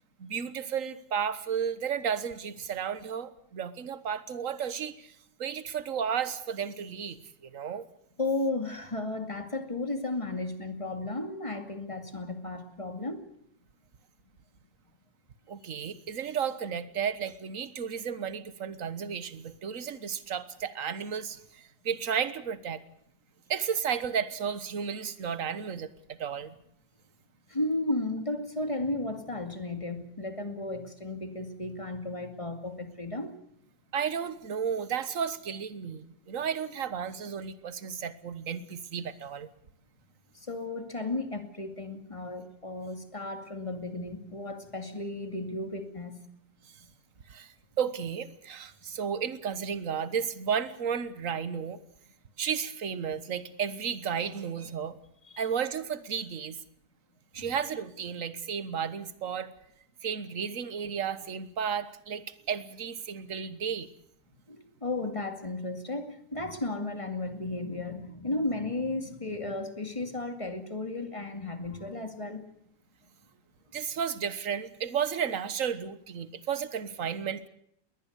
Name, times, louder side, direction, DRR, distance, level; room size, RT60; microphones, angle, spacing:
voice 1, 0.2-7.8 15.5-22.8 23.5-26.6 33.9-39.5 47.3-51.8 52.4-55.0 55.4-56.6 57.3-59.5 60.0-63.9 73.7-77.5, right 7 dB, 50° right, 14 dB, 1.5 m, -33 dB
voice 2, 8.2-13.3 27.5-33.4 40.3-46.2 57.3-57.5 64.5-72.4, left 2 dB, 15° left, 7 dB, 2.3 m, -34 dB
21.0 x 19.5 x 8.2 m, 0.70 s
omnidirectional pair, 2.0 m